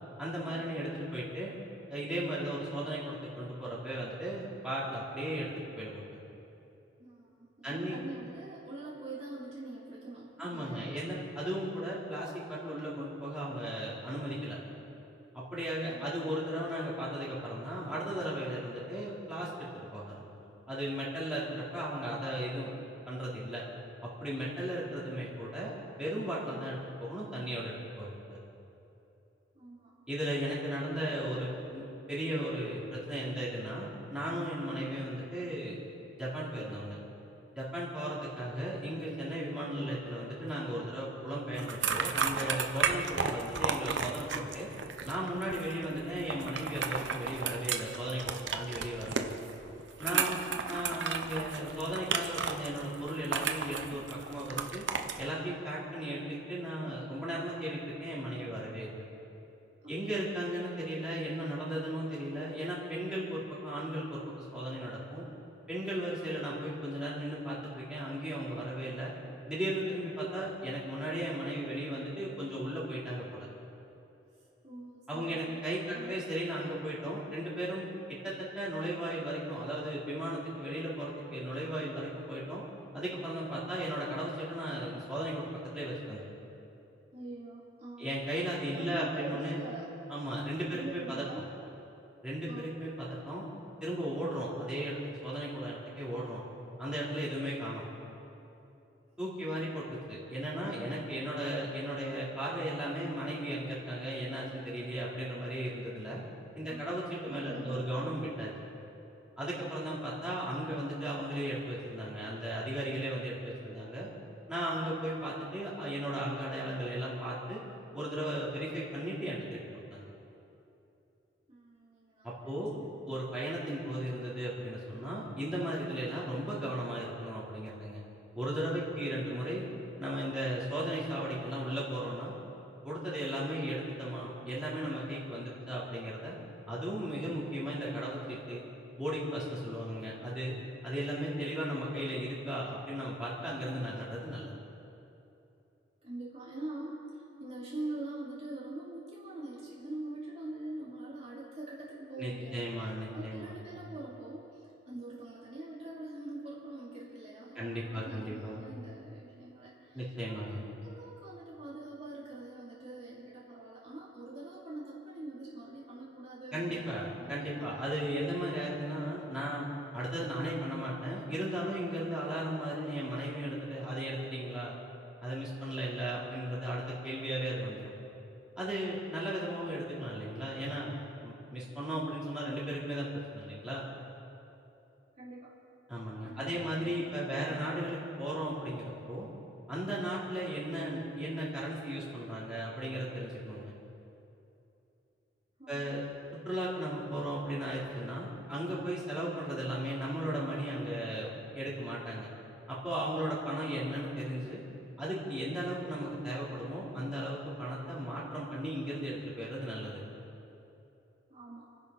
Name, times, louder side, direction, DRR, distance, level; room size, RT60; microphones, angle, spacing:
voice 1, 0.2-1.5 1.9-6.0 7.6-8.0 10.4-14.6 15.5-20.3 20.7-22.8 23.1-23.6 24.0-25.7 26.0-28.4 30.1-35.8 36.2-37.0 37.6-44.7 45.0-49.2 50.0-50.4 50.7-54.8 55.2-59.0 59.9-64.2 64.5-65.2 65.7-69.1 69.5-73.5 75.1-77.9 78.2-82.6 82.9-86.2 88.0-89.6 90.1-91.2 92.2-93.5 93.8-96.4 96.8-97.8 99.2-106.2 106.6-108.5 109.4-114.1 114.5-117.6 117.9-120.1 122.2-122.7 123.1-128.0 128.4-129.7 130.0-132.3 132.8-136.4 136.7-138.6 139.0-140.5 140.8-144.5 152.2-153.5 157.6-158.6 159.9-160.6 166.5-169.7 169.9-174.7 175.2-177.9 178.6-180.9 181.2-183.1 183.3-183.9 185.9-189.3 189.7-193.7 195.7-196.0 196.3-202.3 202.7-204.6 205.0-210.0, right 1 dB, 5° right, -9 dB, 3.7 m, -36 dB
voice 2, 7.0-11.0 15.8-16.3 29.5-29.9 50.0-50.3 50.6-50.9 59.8-60.1 74.6-75.6 75.8-76.1 87.1-88.2 88.7-89.9 90.7-91.4 92.5-92.7 106.7-107.0 107.3-108.2 121.5-122.9 129.3-129.4 146.0-152.7 153.1-168.1 185.2-185.5 186.2-187.7 188.0-188.1 195.6-196.0 211.3-211.7, right 2 dB, 35° right, -7 dB, 3.1 m, -44 dB
sound 1, 41.5-55.2, right 6 dB, 90° right, 0.9 m, -34 dB
29.0 x 10.5 x 4.2 m, 2.9 s
head